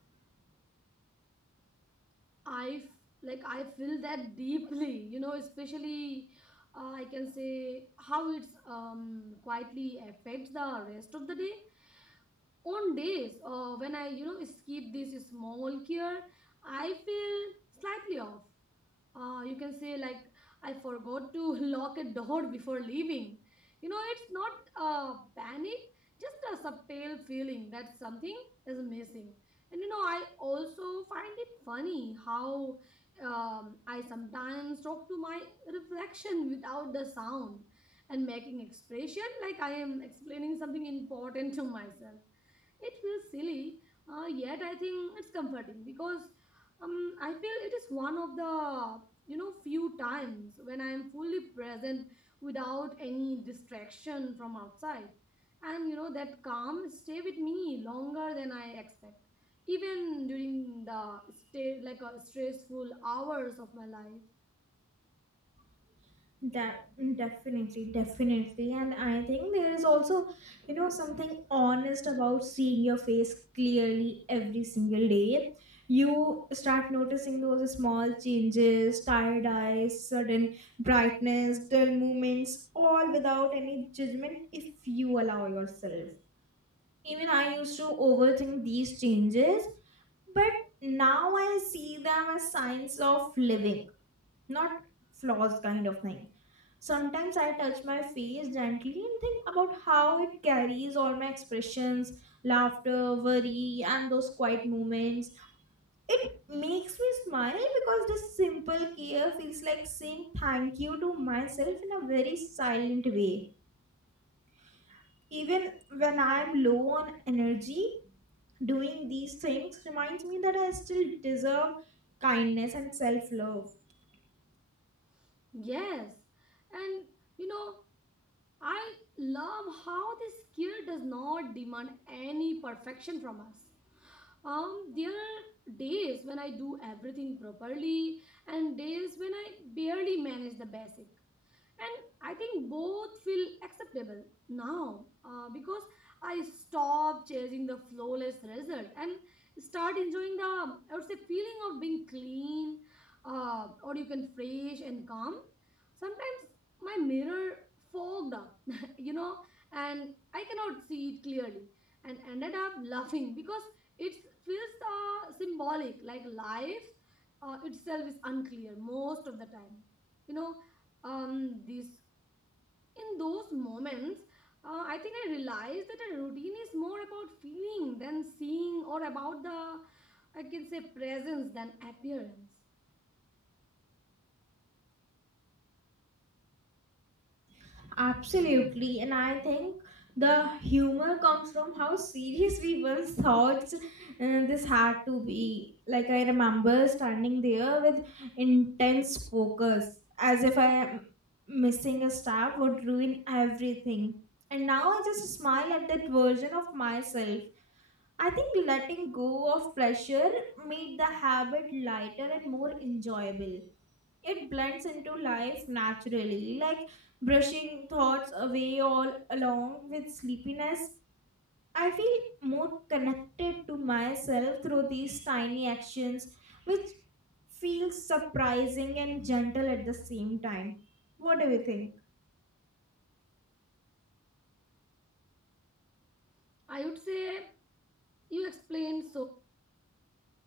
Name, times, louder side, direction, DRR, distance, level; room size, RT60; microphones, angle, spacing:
voice 1, 2.4-2.9 3.2-12.2 12.6-18.4 19.1-25.8 26.2-29.3 29.7-42.2 42.8-43.7 44.1-49.0 49.3-55.1 55.6-59.1 59.7-61.2 61.5-64.2 125.5-126.1 126.7-127.1 127.4-127.8 128.6-133.6 133.9-141.1 141.8-155.4 156.0-156.5 156.8-157.6 157.9-161.7 162.0-163.6 164.0-164.2 164.5-166.9 167.4-169.8 170.3-170.5 171.0-171.9 173.0-182.5 236.7-237.5 238.3-239.2, equal, 10° right, -4 dB, 2.1 m, -39 dB
voice 2, 66.4-86.1 87.0-89.7 90.3-90.5 90.8-93.8 94.5-94.7 95.2-96.2 96.8-102.1 102.4-105.5 106.1-106.2 106.5-113.4 114.9-115.0 115.3-117.9 118.6-121.7 122.2-123.6 187.6-199.8 200.2-201.0 201.5-204.1 204.5-207.4 208.2-213.6 214.2-220.8 221.7-226.8 227.6-230.7 231.2-231.9, right 1 dB, 30° right, 2 dB, 2.0 m, -29 dB
21.0 x 11.5 x 2.8 m, 0.28 s
head